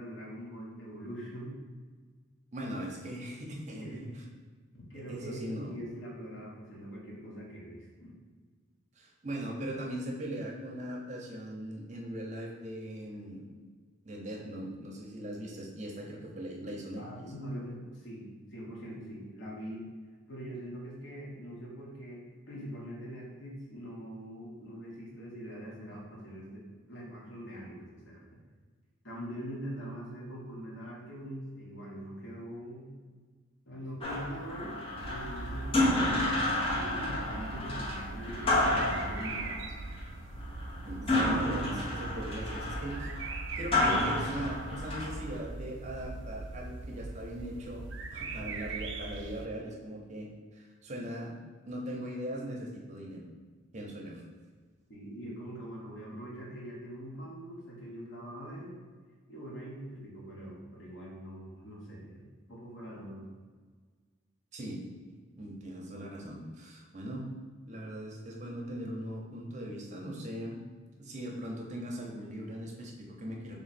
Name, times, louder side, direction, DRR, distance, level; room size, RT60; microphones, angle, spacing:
voice 1, 0.0-1.6 3.7-4.1 4.7-8.1 17.0-19.8 20.3-28.2 29.0-32.9 33.6-34.8 35.0-39.5 54.9-58.7 59.3-63.3, equal, 70° left, -5 dB, 1.2 m, -43 dB
voice 2, 2.5-4.2 5.1-5.7 9.0-13.4 14.0-17.3 40.8-43.1 43.6-47.8 48.1-51.4 51.7-53.2 53.7-54.2 64.5-64.8 65.1-67.3 67.6-70.6 71.0-73.5, right 1 dB, 35° right, -1 dB, 0.7 m, -40 dB
sound 1, 34.0-45.4, left 1 dB, 30° left, 0.6 m, -31 dB
sound 2, 35.0-49.5, right 3 dB, 65° right, 0.4 m, -41 dB
3.3 x 3.1 x 4.2 m, 1.5 s
head